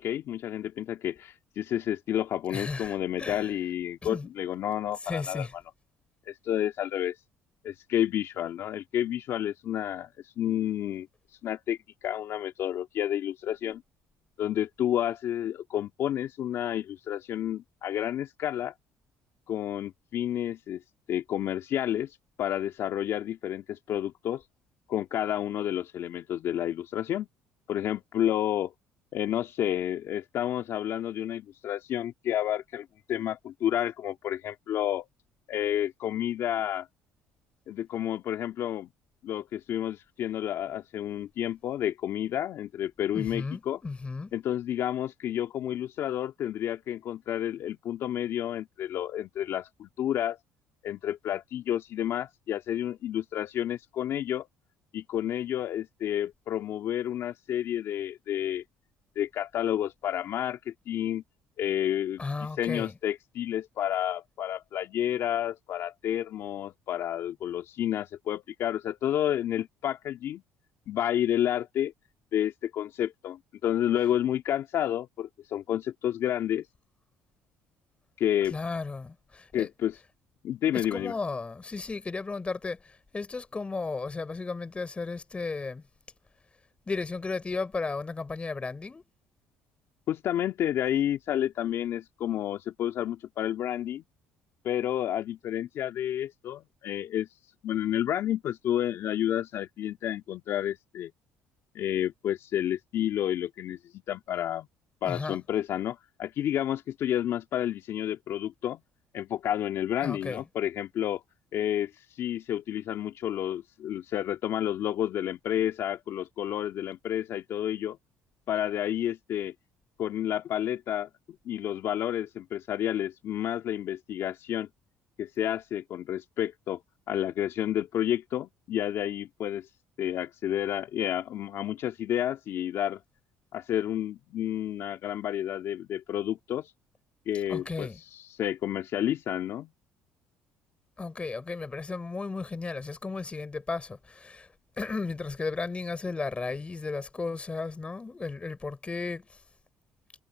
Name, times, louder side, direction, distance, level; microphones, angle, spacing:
voice 1, 0.0-5.5 6.3-7.2 7.6-11.1 11.4-13.8 14.4-18.7 19.5-20.8 21.1-24.4 24.9-27.3 27.7-28.7 29.1-35.1 35.5-36.9 37.7-38.9 39.2-43.8 44.3-50.4 50.8-54.5 54.9-58.6 59.2-61.2 61.6-62.2 62.6-70.4 70.9-71.9 72.3-76.6 78.2-78.5 79.5-79.9 80.4-81.1 90.1-94.0 94.6-97.3 97.6-101.1 101.7-103.8 104.1-104.7 105.0-108.8 109.1-111.2 111.5-118.0 118.5-119.5 120.0-121.1 121.5-124.7 125.2-126.8 127.1-129.7 130.0-133.0 133.5-136.7 137.3-139.7, left 11 dB, 60° left, 2.1 m, -30 dB
voice 2, 2.5-3.5 4.0-4.3 5.0-5.5 43.1-44.3 62.2-62.9 78.4-79.7 80.7-85.9 86.9-89.0 105.0-105.4 110.0-110.4 137.3-138.0 141.0-149.4, left 4 dB, 25° left, 5.5 m, -34 dB
supercardioid pair, 90°, 5 cm